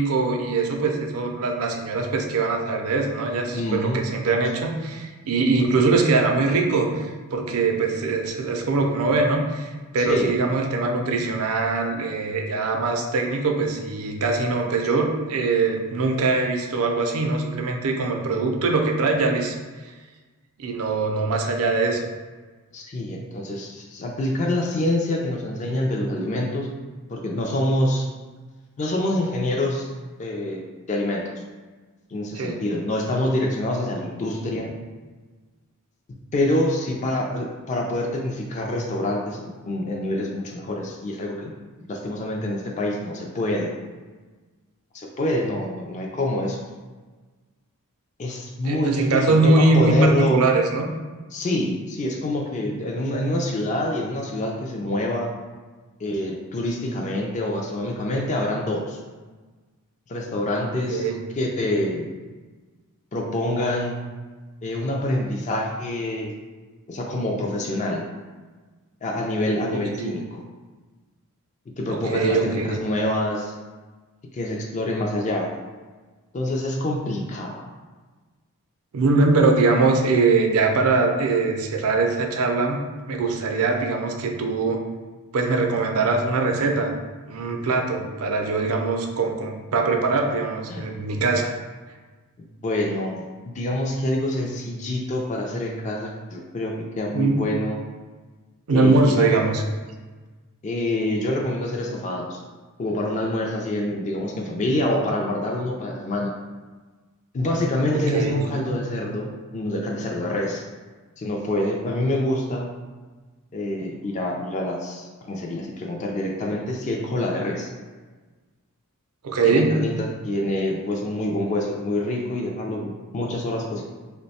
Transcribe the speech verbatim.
y eso, pues, eso la las señoras, pues, ¿qué van a saber de eso, no? Ellas, pues, lo que Ujú. siempre han hecho, y y incluso les quedará muy rico, porque, pues, es es como lo que uno ve, ¿no? Pero sí, Sí. digamos, el tema nutricional, eh, ya más técnico, pues sí, casi no. Pues yo, eh, nunca he visto algo así, ¿no? Simplemente como el producto y lo que trae, ya listo, y no no más allá de eso. Sí, entonces, aplicar la ciencia que nos enseñan de los alimentos, porque no somos no somos ingenieros, eh, de alimentos, en ese Sí, sentido, no estamos direccionados hacia la industria, pero sí para para poder tecnificar restaurantes en en niveles mucho mejores, y es algo que lastimosamente en este país no se puede, no se puede, no no no hay cómo, es es eh, muy pues en difícil, casos toca muy muy ponerlo. particulares, ¿no? Sí, sí, es como que en una en una ciudad, y en una ciudad que se mueva, eh, turísticamente o gastronómicamente, habrán dos restaurantes Okey, que te propongan, eh, un aprendizaje, o sea, como profesional, a a nivel a nivel okey, químico, y que propongan okey, las técnicas okey. nuevas, y que se explore más allá. Entonces es complicado. Muy bien, pero digamos, eh, ya para, eh, cerrar esta charla, me gustaría, digamos, que tú, pues, me recomendaras una receta, un plato para yo, digamos, co com para preparar, digamos, en mi casa. Bueno, digamos que algo sencillito para hacer en casa, que yo creo que queda muy Un bueno, un eh, almuerzo, digamos. eh, yo recomiendo hacer estofados, como para un almuerzo así en, digamos que en familia, o para guardar uno para la semana. Básicamente es hacer un Okey, caldo de cerdo, no de de cerdo, de res, si no puede. A mí me gusta, eh, ir a ir a las carnicerías y preguntar directamente si hay cola de res. Tiene okey. carnita, tiene, pues, un muy buen hueso, muy rico, y dejarlo muchas horas cocinar.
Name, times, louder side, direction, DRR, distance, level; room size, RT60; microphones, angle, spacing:
voice 1, 0.0-19.5 20.6-22.0 32.3-32.6 48.6-50.9 60.9-61.2 69.7-70.1 71.9-72.8 78.9-84.8 85.3-86.9 87.2-91.5 97.1-97.4 98.7-99.6 107.9-108.4 119.2-119.7, right 3 dB, 65° right, 3 dB, 0.5 m, -22 dB
voice 2, 3.5-4.0 10.0-10.3 22.7-26.7 27.1-28.1 28.8-29.9 30.2-30.6 30.9-31.2 32.1-34.8 36.3-41.5 41.9-43.7 44.9-46.6 48.2-50.4 51.3-55.3 56.0-59.0 60.1-61.1 61.3-62.1 63.1-64.0 64.6-66.3 66.9-68.0 69.0-70.4 71.8-73.5 74.3-75.5 76.3-77.7 90.7-90.9 92.4-97.8 98.7-99.3 100.6-102.4 102.8-106.3 107.3-110.6 111.2-112.7 113.5-117.7 119.4-123.8, left 1 dB, 35° left, 0 dB, 0.4 m, -26 dB
3.0 x 2.2 x 4.1 m, 1.3 s
head